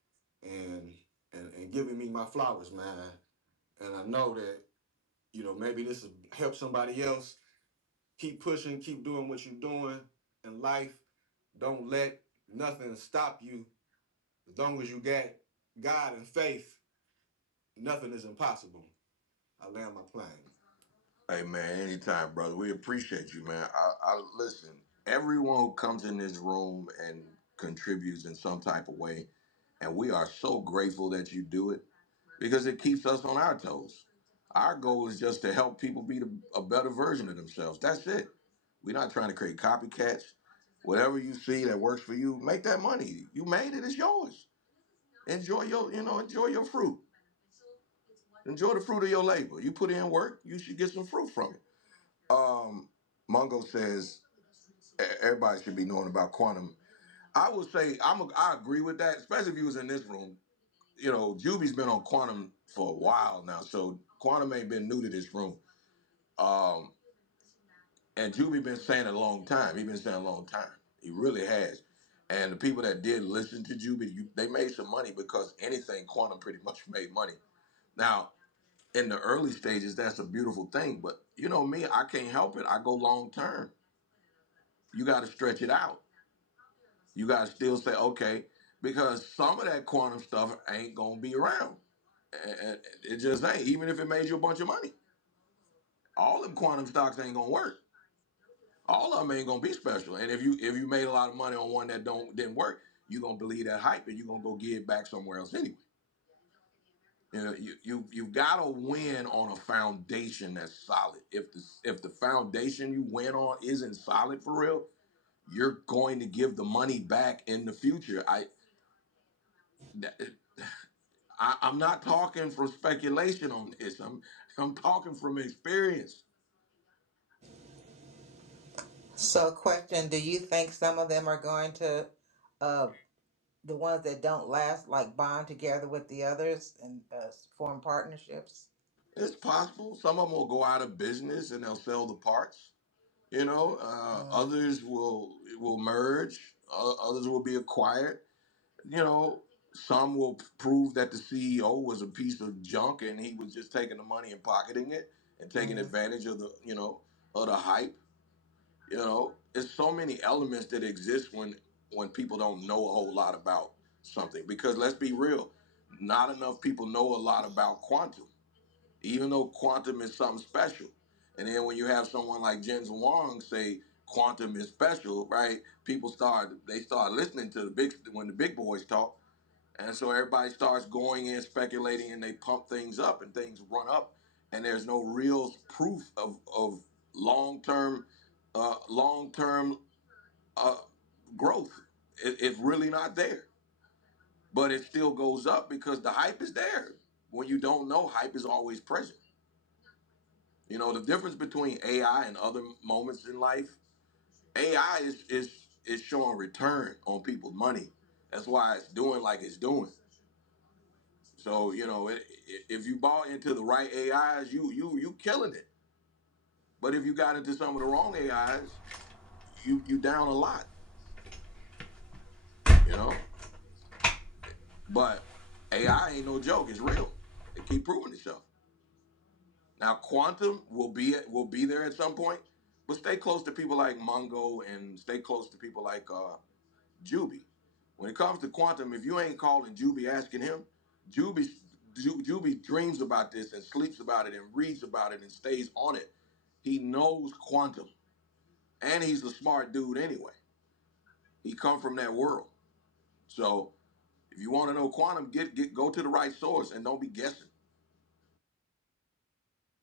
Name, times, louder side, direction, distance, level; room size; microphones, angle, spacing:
voice 1, 0.4-1.0 1.3-3.2 3.8-4.6 5.3-7.3 8.2-10.0 10.4-10.9 11.5-12.2 12.5-13.7 14.5-15.3 15.8-16.7 17.8-18.9 19.6-20.5, right 4 dB, 80° right, 0.7 m, -35 dB
voice 2, 21.3-24.8 25.1-27.3 27.6-29.2 29.8-31.8 32.4-34.0 34.5-38.3 38.8-40.3 40.8-44.4 45.3-47.0 47.6-47.7 48.5-51.6 52.3-52.8 53.3-54.2 55.0-56.7 57.3-60.4 61.0-65.6 66.4-66.9 68.2-70.8 71.0-71.8 72.3-77.4 78.0-78.3 78.9-83.7 84.9-86.0 87.2-88.4 88.8-91.8 92.3-94.9 96.2-97.8 98.9-102.8 103.1-105.7 107.3-114.9 115.5-118.5 119.9-120.8 121.4-126.2 139.2-142.5 143.3-148.2 148.8-149.4 149.7-155.0 155.4-157.0 157.3-157.9 158.9-161.6 161.9-163.7 164.0-165.5 166.0-168.2 169.0-170.9 171.3-173.8 174.1-175.6 175.9-179.1 179.8-184.1 184.5-186.8 187.1-188.0 188.5-189.8 190.6-190.9 191.3-191.8 192.2-193.4 194.5-196.9 197.3-199.1 200.7-203.6 204.5-205.6 205.9-207.9 208.3-209.9 211.4-215.6 216.8-218.7 219.6-220.6 222.9-223.2 224.5-224.6 224.9-225.2 225.7-227.1 227.6-228.4 229.8-232.4 232.9-236.4 237.0-237.4 238.0-240.6 241.1-241.5 242.0-246.1 246.6-247.9 248.8-250.3 251.4-252.4 253.3-253.7 254.3-257.4, left 5 dB, 70° left, 0.4 m, -31 dB
voice 3, 127.4-132.1 132.6-132.9 133.6-137.3 137.6-138.4 144.1-144.4 155.6-155.9, right 2 dB, 35° right, 0.6 m, -32 dB
sound 1, 217.8-227.8, equal, 5° left, 0.5 m, -32 dB
2.9 x 2.0 x 4.0 m
head